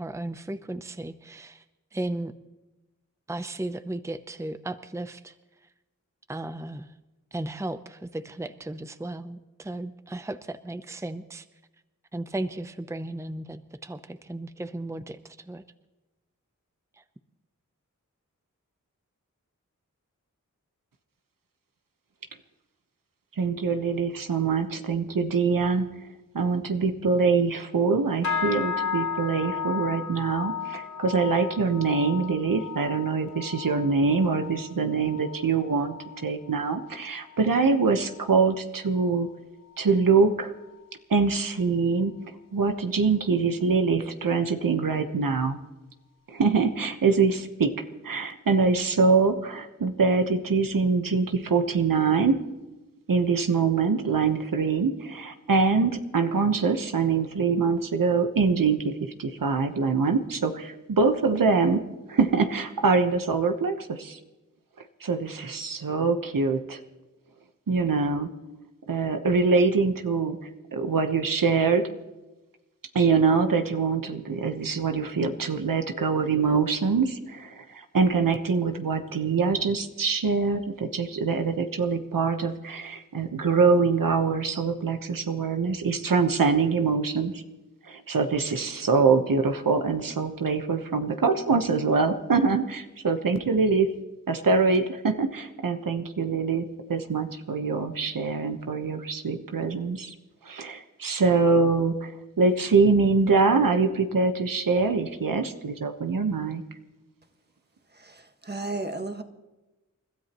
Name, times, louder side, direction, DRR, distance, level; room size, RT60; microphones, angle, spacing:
voice 1, 0.0-1.6 1.9-2.3 3.3-5.3 6.3-6.9 7.3-11.4 12.1-15.6, right 1 dB, 10° right, 11 dB, 0.7 m, -35 dB
voice 2, 23.4-25.9 26.3-36.0 36.2-39.3 39.8-40.5 41.1-45.6 46.3-52.4 53.1-61.8 62.1-64.2 65.0-66.8 67.7-68.3 68.9-70.4 70.7-71.9 72.9-87.4 87.8-93.9 94.3-100.1 100.4-106.6, right 4 dB, 85° right, 7 dB, 1.2 m, -24 dB
sound 1, 28.2-37.8 38.1-38.5 38.9-39.3 39.8-39.9, left 7 dB, 60° left, 2.3 m, -35 dB
voice 3, 107.9-109.2, right 2 dB, 30° right, 6 dB, 1.6 m, -34 dB
29.5 x 13.0 x 3.0 m, 1.1 s
wide cardioid pair, 50°, 32 cm